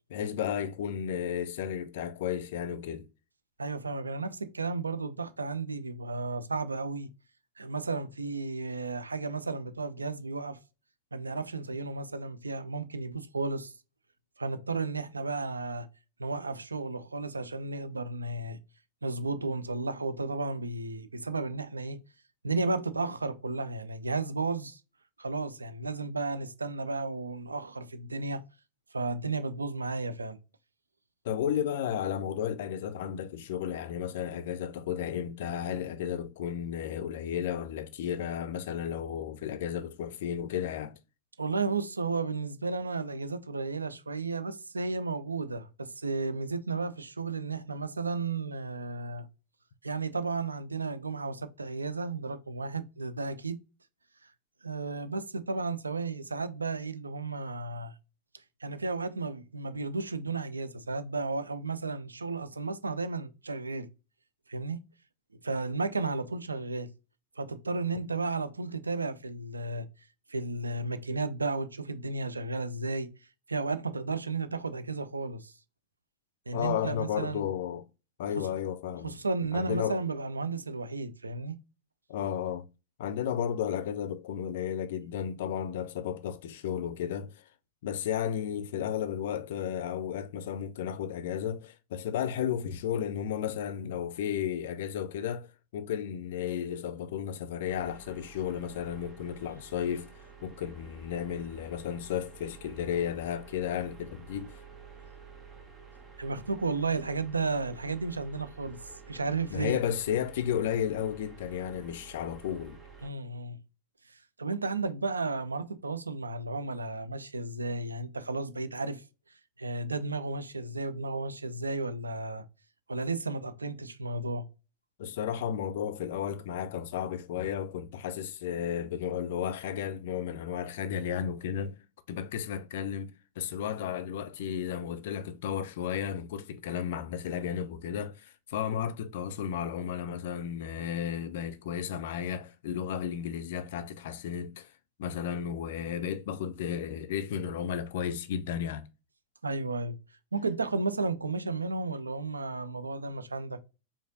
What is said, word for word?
بحيث بقى يكون آه، السالري بتاعي كويس يعني وكده. ايوه فاهمك، انا نفس الكلام برضو، الضغط عندي بيبقى صعب قوي. مثلا في حاجه مثلا بتقف، جهاز بيوقف ما بنعرفش نزينه، مثلا فيها ممكن يبوظ خالص، فهنضطر ان احنا بقى نوقف شغل خالص عشان نقدر ن- نظبطه ونصلحه. وده طبعا بي- بسبب ان احنا ايه، الدنيا بقى بتتاخر كلها، يعني جهاز باظ خلاص يعني لازم بقى نستنى بقى ونأخر في الدنيا، فالدنيا بتبوظ معايا فعلا. طب قول لي بقى على موضوع الأجازات عندك في الشغل، يعني مثلا أجازة بتاخدها إمتى؟ هل الأجازة بتكون آه، قليلة ولا كتيرة؟ مثلا لو في الأجازة بتروح فين وكده يعني. والله بص، هو بالنسبة لي أنا الأجازات قليلة شوية بس هي موجودة. بس ميزتنا بقى في الشغل إن إحنا مثلا آه، يعني طبعا عندنا جمعة وسبت أجازة، ده رقم واحد، ده ده أكيد. آه، بس طبعا سواء ساعات بقى إيه اللي هما، يعني في أوقات ما ما بيرضوش يدونا أجازة ساعات بقى، أو أو مثلا الشغل أصلا المصنع دايما شغال، فاهمني؟ فالمكن على طول شغال، فتضطر ان انت بقى على طول تتابع في ال- في الماكينات بقى وتشوف الدنيا شغاله ازاي. في اوقات ما تقدرش ان انت تاخد اجازه خالص، لان انت اه احنا برضو. مثلا ايوه خص- ايوه فاهم. خصوصا ان انا مثلا عندنا ببقى المهندس الوحيد، فاهمني؟ اه آه. عندنا برضو الأجازة بتكون قليلة جدا طبعا، ده بسبب ضغط الشغل وكده. بس يعني في الأغلب الوقت آه، أوقات مثلا ممكن آخد أجازة. بس بقى الحلو في الشغل إن هما مثلا لو في أجازة وكده ممكن يظبطوا لنا سفرية على حساب الشغل، مثلا ممكن نطلع نصيف، ممكن نعمل مثلا صيف في اسكندرية دهب كده يعني الحتت دي. يا بختكم والله، الحاجات ده الحاجات دي مش عندنا خالص، مش عارف ما هي ليه. بس هي بتيجي قليل أوي جدا يعني مش على طول. مم. طب انت عندك بقى مهارات التواصل مع العملاء ماشية ازاي؟ يعني انت خلاص بقيت عارف آه، ده دماغه ماشية ازاي ودماغه ماشية ازاي، ولا ولا لسه ما تأقلمتش في الموضوع؟ الصراحة الموضوع في الأول معايا كان صعب شوية، وكنت حاسس آه، بنوع اللي هو خجل، نوع من أنواع الخجل يعني وكده، كنت بتكسف أتكلم. بس الوضع دلوقتي زي ما قلت لك اتطور شوية من كتر الكلام مع الناس الأجانب وكده. فمهارة التواصل مع العملاء مثلا آه، بقت كويسة معايا، اللغة الإنجليزية بتاعتي اتحسنت مثلا، وبقيت باخد آه، ريت من العملاء كويس جدا يعني. ايوه ايوه. ممكن تاخد مثلا كوميشن منهم، ولا هم الموضوع ده مش عندك؟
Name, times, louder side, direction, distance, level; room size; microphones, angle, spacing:
voice 1, 0.1-3.1 31.2-41.0 76.5-77.8 78.2-79.2 79.5-80.0 82.1-82.7 83.0-87.3 87.8-95.5 95.7-100.1 100.4-104.6 109.5-112.8 125.0-131.8 132.1-144.7 145.0-148.9, left 9 dB, 55° left, 0.4 m, -33 dB
voice 2, 3.6-7.1 7.6-10.6 11.1-13.7 14.4-15.9 16.2-18.6 19.0-22.0 22.4-24.8 25.2-28.4 28.9-30.4 41.4-49.3 49.8-53.6 54.6-57.9 58.6-63.9 64.5-64.8 65.4-66.9 67.4-69.9 70.3-73.1 73.5-75.5 76.5-77.5 78.4-78.5 79.0-81.6 106.2-108.8 109.1-109.8 113.0-113.6 114.1-119.0 119.6-122.4 122.9-124.5 149.4-150.0 150.3-153.6, right 3 dB, 80° right, 0.4 m, -33 dB
sound 1, 97.6-113.1, right 5 dB, 15° right, 1.5 m, -51 dB
4.8 x 2.5 x 2.6 m
figure-of-eight pair, 90°, 0 cm